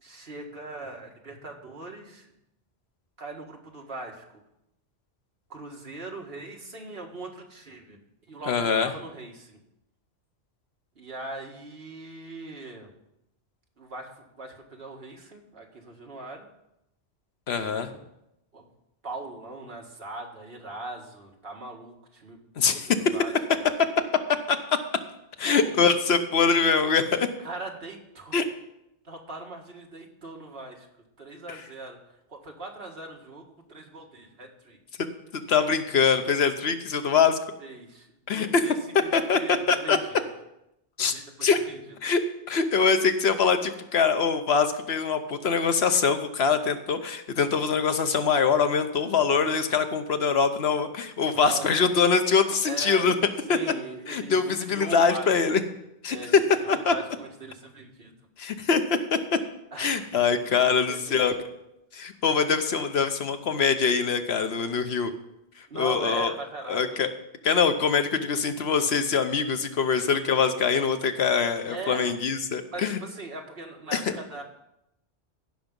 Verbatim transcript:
chega Libertadores, cai no grupo do Vasco, Cruzeiro, Racing e algum outro time. E o Lauro uhum. tava no Racing. E aí o Vasco, o Vasco vai pegar o Racing aqui em São Januário. Uhum. O Paulão na zaga, Eraso, tá maluco, time quanto você podre mesmo, cara. O cara deitou. Lautaro Martínez deitou no Vasco. três a zero. Foi quatro a zero o jogo com três gols dele. Hat-trick. Você tá brincando. Fez hat-trick em cima do Vasco? Fez. Eu pensei que você ia falar, tipo, cara, o Vasco fez uma puta negociação com o cara, tentou, e tentou fazer uma negociação maior, aumentou o valor, daí os caras comprou da Europa. Não, o Vasco ajudou nesse outro sentido, é, né? Sim, deu visibilidade sim, pra ele. É, antes dele ser vendido. Ai, cara do céu. Pô, mas deve ser, uma, deve ser uma comédia aí, né, cara, no, no Rio. Não, oh, é, oh, pra caralho. Não, comédia que eu digo assim, entre vocês, esse amigo, assim, conversando que é vascaíno, outro é, é, é flamenguista. Mas, tipo assim, é porque na época da...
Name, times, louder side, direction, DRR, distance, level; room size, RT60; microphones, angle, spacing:
voice 1, 0.0-2.3 3.2-4.3 5.5-8.0 8.3-9.6 11.0-12.9 13.8-16.5 17.6-17.7 18.5-18.7 19.0-22.8 23.1-23.3 25.4-25.7 27.4-28.4 29.0-30.9 31.2-32.0 32.3-34.8 37.6-38.7 39.0-40.2 41.0-42.0 51.3-51.8 52.6-53.1 53.5-55.3 56.1-58.1 59.7-60.1 60.6-61.4 65.7-67.0 71.6-72.1 72.6-74.4, right 2 dB, 65° right, 1 dB, 2.0 m, -40 dB
voice 2, 8.5-8.9 17.5-17.9 22.6-22.9 24.5-24.6 25.4-27.3 28.3-28.4 35.5-37.4 38.3-38.7 39.1-39.4 39.7-40.0 41.0-41.1 41.4-41.6 42.0-42.2 42.5-53.1 53.5-53.6 54.1-55.6 56.0-56.4 56.7-56.9 58.4-58.8 59.8-61.3 61.9-65.1 65.7-66.3 66.7-67.1 67.4-73.0 73.9-74.1, left 5 dB, 70° left, 8 dB, 1.1 m, -23 dB
15.5 x 6.0 x 5.3 m, 0.85 s
omnidirectional pair, 1.1 m